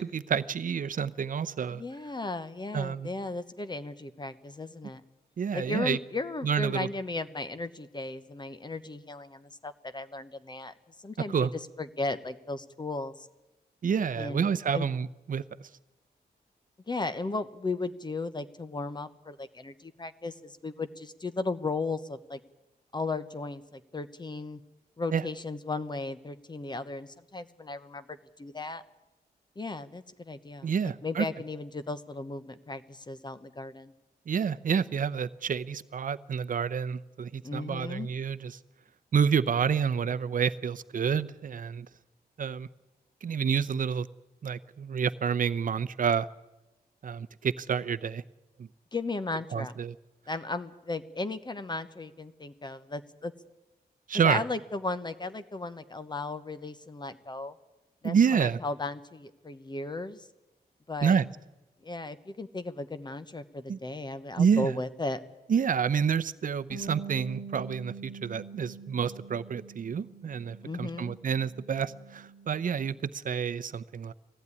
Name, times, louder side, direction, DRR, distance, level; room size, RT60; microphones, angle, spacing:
voice 1, 0.0-1.8 2.7-3.1 5.4-6.0 6.4-6.9 11.3-11.5 13.8-15.4 25.1-25.2 30.6-31.3 34.3-38.5 39.1-41.9 42.4-42.7 43.2-44.1 44.4-46.3 47.0-48.2 49.5-49.9 54.1-54.4 58.0-58.6 61.0-61.2 63.7-63.8 64.4-64.7 65.5-74.1, right 7 dB, 55° right, 14 dB, 0.7 m, -28 dB
voice 2, 1.7-5.0 5.5-10.7 11.0-11.3 11.8-13.3 14.2-14.4 14.7-14.9 16.9-22.4 22.9-24.6 25.0-28.8 29.6-33.9 37.4-38.1 48.9-49.7 50.3-53.3 54.1-57.5 58.0-60.3 60.9-61.2 61.8-65.2 70.6-71.2, left 3 dB, 25° left, 11 dB, 0.9 m, -36 dB
Bass guitar, 66.7-73.0, right 5 dB, 45° left, 2.4 m, -45 dB
19.0 x 15.0 x 9.7 m, 1.0 s
wide cardioid pair, 130°, 17 cm